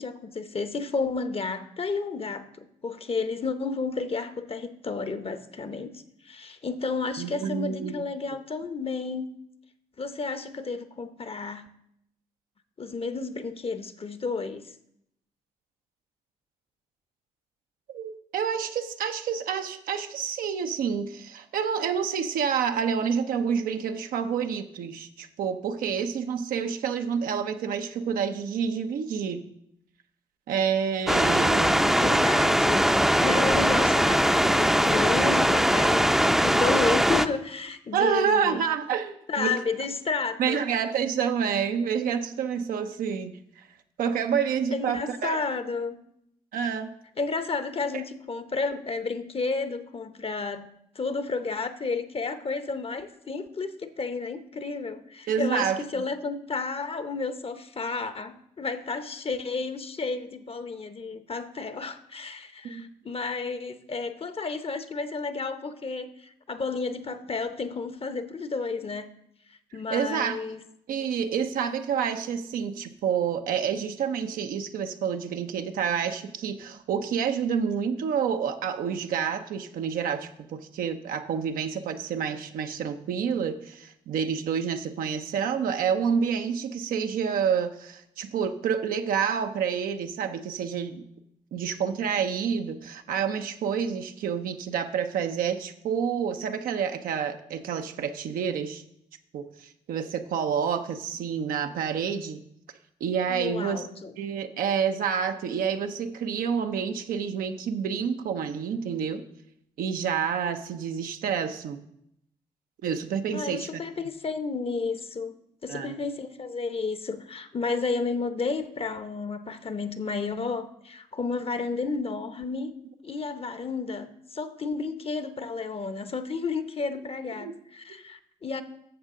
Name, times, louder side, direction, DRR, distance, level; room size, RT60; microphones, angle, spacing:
voice 1, 0.0-2.5 2.8-9.4 10.0-11.7 12.8-14.6 31.8-32.9 33.2-38.6 39.3-40.6 44.7-46.0 47.2-50.7 50.9-69.1 69.7-70.6 103.3-104.1 113.3-115.3 115.6-122.7 123.0-128.6, left 4 dB, 40° left, 11 dB, 0.9 m, -32 dB
voice 2, 7.2-7.9 17.9-29.4 30.5-31.9 37.9-39.6 40.4-43.6 44.0-45.4 46.5-46.9 47.9-48.0 55.3-55.8 62.6-62.9 69.9-70.4 70.9-91.0 91.5-98.8 99.3-102.4 103.0-103.9 104.2-109.2 109.8-111.8 112.8-113.8 115.7-115.9 127.4-127.5, right 7 dB, 75° right, 7 dB, 0.7 m, -28 dB
sound 1, 31.1-37.3, equal, ahead, 0.6 m, -21 dB
11.5 x 7.3 x 3.7 m, 0.75 s
hypercardioid pair, 45°, 15 cm